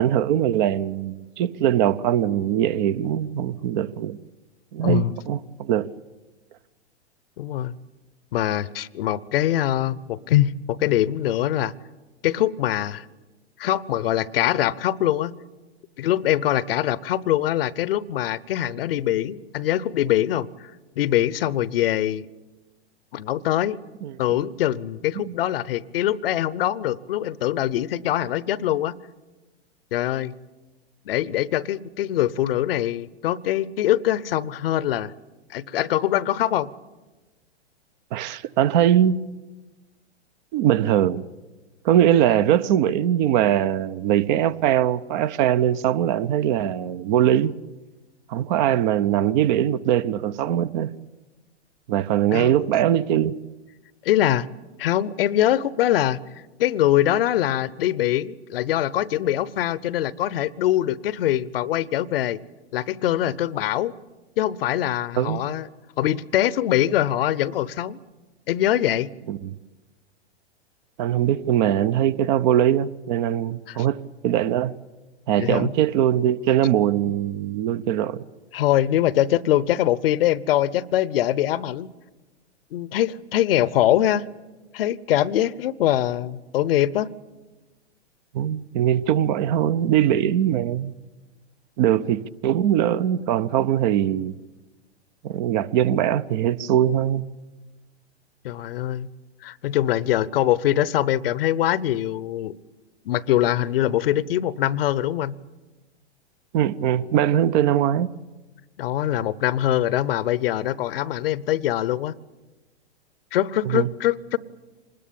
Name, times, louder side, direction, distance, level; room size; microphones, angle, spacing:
voice 1, 0.0-4.2 4.7-5.9 24.0-24.1 25.2-25.3 38.1-39.2 40.5-41.2 41.8-47.5 48.3-50.9 51.9-53.4 65.2-65.4 69.3-69.6 71.0-74.0 74.2-74.8 75.3-78.2 88.3-90.9 91.8-94.3 95.2-97.2 106.5-108.1 113.7-113.9, right 11 dB, 40° right, 0.8 m, -21 dB
voice 2, 4.8-5.1 7.4-7.7 8.3-11.7 12.2-13.1 13.6-15.3 16.0-20.5 21.0-22.3 23.1-23.8 24.2-28.9 29.9-30.3 31.1-35.1 35.5-36.7 52.3-52.6 54.0-54.5 54.8-56.2 56.6-62.4 62.7-63.9 64.4-65.7 66.0-68.0 68.5-69.1 73.7-73.9 75.4-75.7 78.5-81.9 82.7-84.3 84.7-87.1 98.4-99.1 99.4-102.5 103.0-105.4 108.8-112.1 113.3-114.4, left 12 dB, 55° left, 0.9 m, -23 dB
26.0 x 20.5 x 8.7 m
hypercardioid pair, 110°, 34 cm